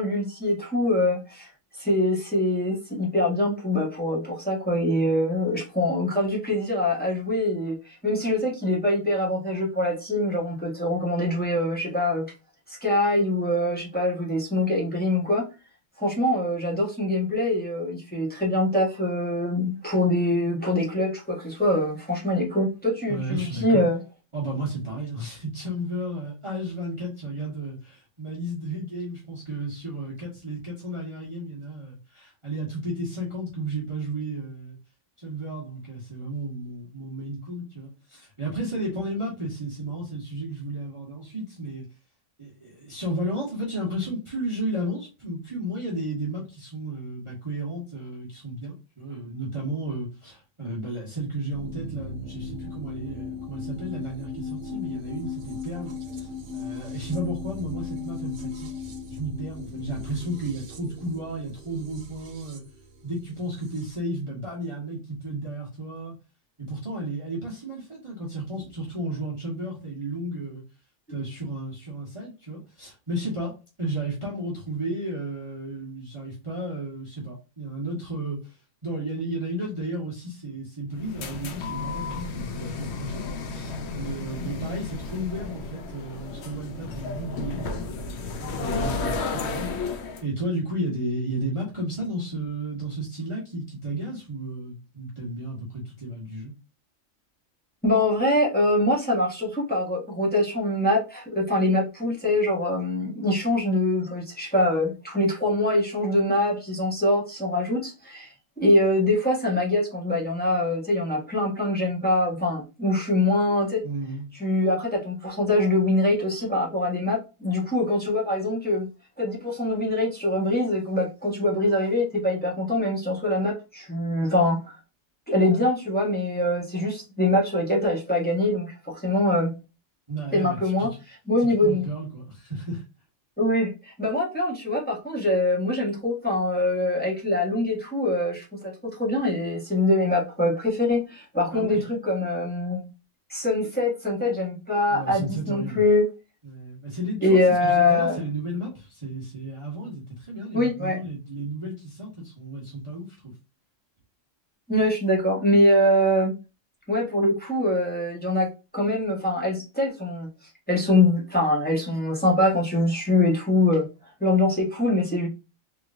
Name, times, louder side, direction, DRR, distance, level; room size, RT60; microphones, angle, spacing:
voice 1, 0.0-1.5 1.8-12.3 12.7-15.5 16.0-24.0 97.8-113.8 114.4-118.9 119.2-124.8 125.3-129.5 130.3-130.9 131.3-131.8 133.4-142.9 143.3-146.1 147.2-148.2 150.5-151.0 154.7-156.4 156.9-160.3 160.7-163.9 164.2-165.3, left 1 dB, 10° left, -5 dB, 1.3 m, -24 dB
voice 2, 23.1-23.8 24.3-34.8 35.2-41.8 42.4-62.6 63.0-66.1 66.6-70.6 71.1-89.9 90.2-96.5 113.8-114.3 130.1-131.0 131.6-132.8 141.5-141.8 144.9-145.8 146.4-153.3, right 1 dB, 25° right, -6 dB, 1.2 m, -33 dB
sound 1, 51.5-64.0, left 5 dB, 70° right, 1.1 m, -38 dB
sound 2, 80.9-90.2, left 4 dB, 65° left, 0.8 m, -33 dB
3.6 x 3.2 x 2.5 m, 0.29 s
omnidirectional pair, 1.3 m